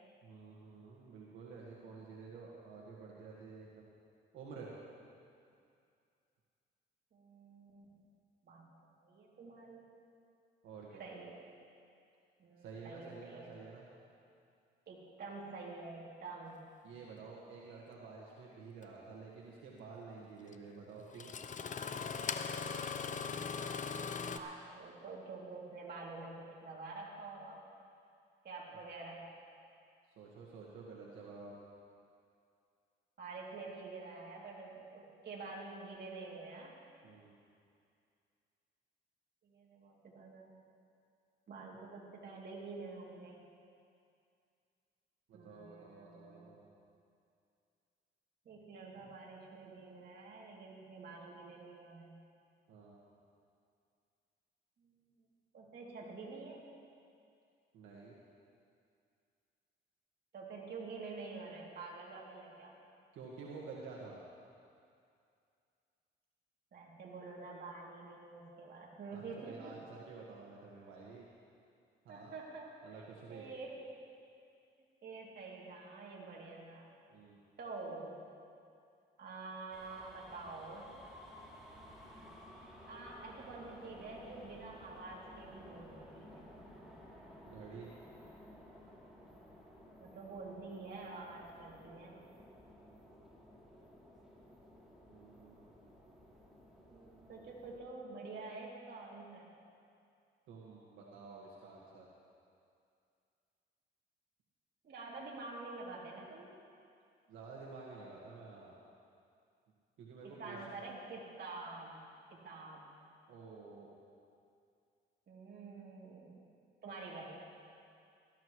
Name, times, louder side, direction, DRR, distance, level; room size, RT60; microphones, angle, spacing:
voice 1, 0.2-3.8 4.3-4.7 10.6-11.0 12.6-13.9 16.8-21.3 30.1-31.5 37.0-37.3 45.3-46.7 52.7-53.0 57.7-58.1 63.1-64.2 69.1-71.3 72.0-72.3 72.8-73.5 77.1-77.4 87.4-87.9 95.1-95.8 100.5-102.1 107.3-108.7 110.0-110.7 113.3-113.9, right 4 dB, 85° right, -4 dB, 1.7 m, -51 dB
voice 2, 7.1-8.0 8.4-9.8 11.0-11.4 12.4-13.6 14.9-16.6 24.3-27.6 28.4-29.2 33.2-36.7 39.4-40.6 41.5-43.4 45.3-46.5 48.4-52.2 54.8-54.9 55.5-56.6 60.3-62.7 66.7-69.7 72.1-73.9 75.0-76.9 77.6-78.2 79.2-80.9 82.9-86.5 90.0-92.2 96.7-99.5 104.8-106.5 110.4-112.9 115.3-116.4 116.8-117.4, right 3 dB, 55° right, -3 dB, 2.9 m, -48 dB
Engine starting, 18.8-18.9 20.5-20.6 21.1-24.4, left 6 dB, 40° left, 0.7 m, -39 dB
sound 1, 79.7-97.8, equal, ahead, 3.1 m, -56 dB
18.0 x 13.5 x 3.2 m, 2.4 s
cardioid pair, 90°, 20 cm